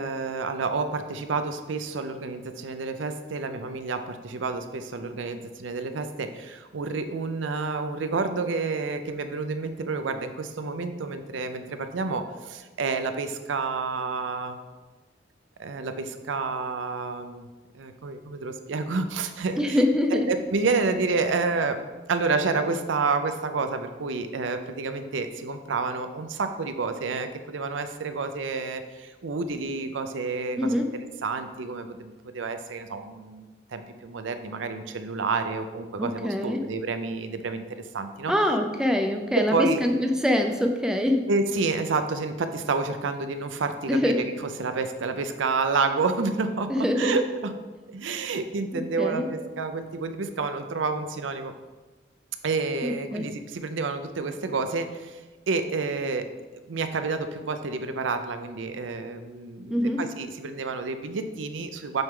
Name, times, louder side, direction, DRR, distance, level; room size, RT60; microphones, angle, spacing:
voice 1, 0.0-14.6 15.6-17.4 17.7-19.8 20.1-21.8 22.1-30.8 31.2-33.4 33.7-38.3 39.4-39.8 41.3-44.3 44.6-47.5 47.9-49.2 49.6-51.5 52.4-55.2 55.5-56.3 56.7-62.0, right 4 dB, 80° right, 8 dB, 0.5 m, -29 dB
voice 2, 19.6-20.3 30.6-30.9 36.0-36.6 38.3-41.3 43.9-44.2 46.7-47.2 48.7-49.3 52.8-53.3 59.7-60.0, left 1 dB, 5° right, 4 dB, 0.5 m, -24 dB
7.9 x 4.5 x 3.7 m, 1.2 s
head